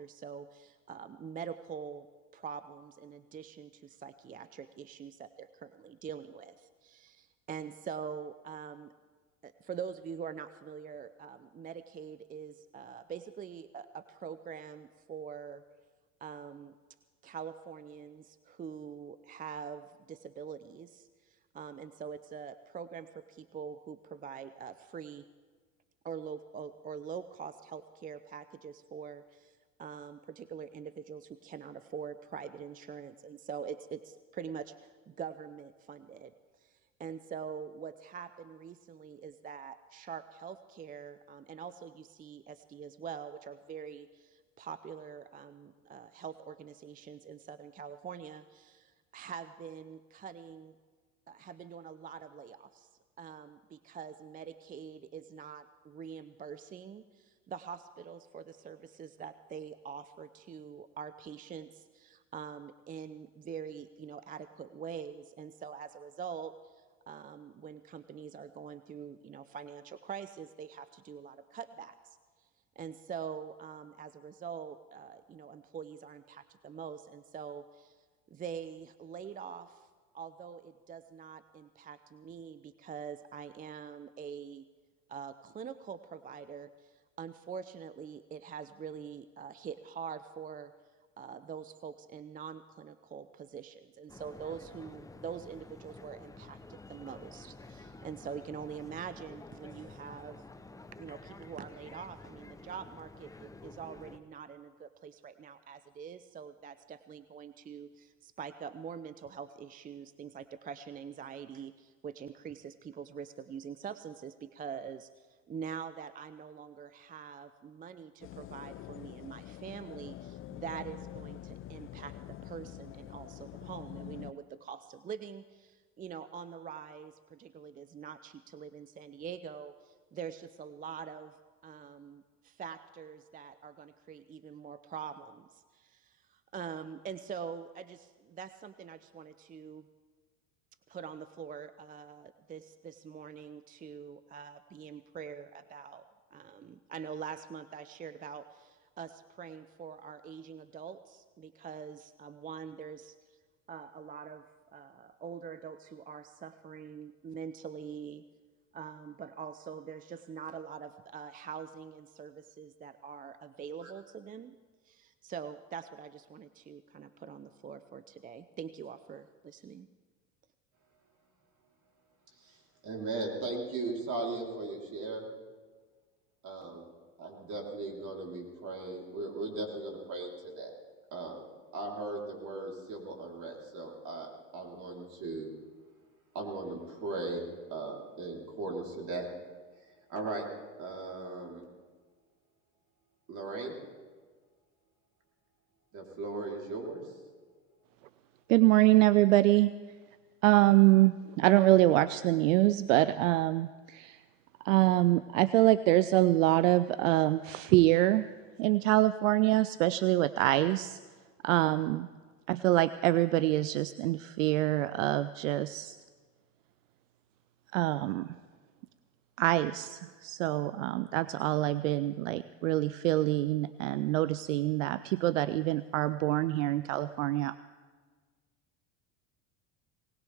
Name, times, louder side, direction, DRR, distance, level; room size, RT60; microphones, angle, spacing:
voice 1, 0.0-2.1 2.3-8.9 9.4-15.6 16.2-16.7 17.2-25.2 26.0-36.3 36.6-50.7 51.3-52.9 53.2-72.5 72.8-78.0 78.3-79.9 80.1-84.7 85.1-90.7 91.2-100.4 100.9-131.4 131.6-139.9 140.9-146.0 146.3-153.2 153.7-158.2 158.7-164.6 164.8-169.9, right 7 dB, 20° right, 13 dB, 0.5 m, -44 dB
sound 1, 94.1-104.2, left 3 dB, 10° left, 0.8 m, -51 dB
sound 2, 118.2-124.3, left 12 dB, 35° left, 0.5 m, -46 dB
voice 2, 172.4-175.2 176.4-176.9 177.2-180.7 181.1-181.4 181.7-184.3 184.5-185.5 186.3-189.2 190.1-190.5 190.8-191.6 193.3-193.8 195.9-197.1, right 3 dB, 50° right, 0 dB, 3.9 m, -38 dB
voice 3, 198.5-199.7 200.4-204.2 204.6-208.3 208.6-211.0 211.4-212.1 212.5-216.0 217.7-218.3 219.4-227.5, right 16 dB, 80° right, 16 dB, 0.5 m, -25 dB
19.5 x 19.0 x 3.5 m, 1.5 s
hypercardioid pair, 85°, 38 cm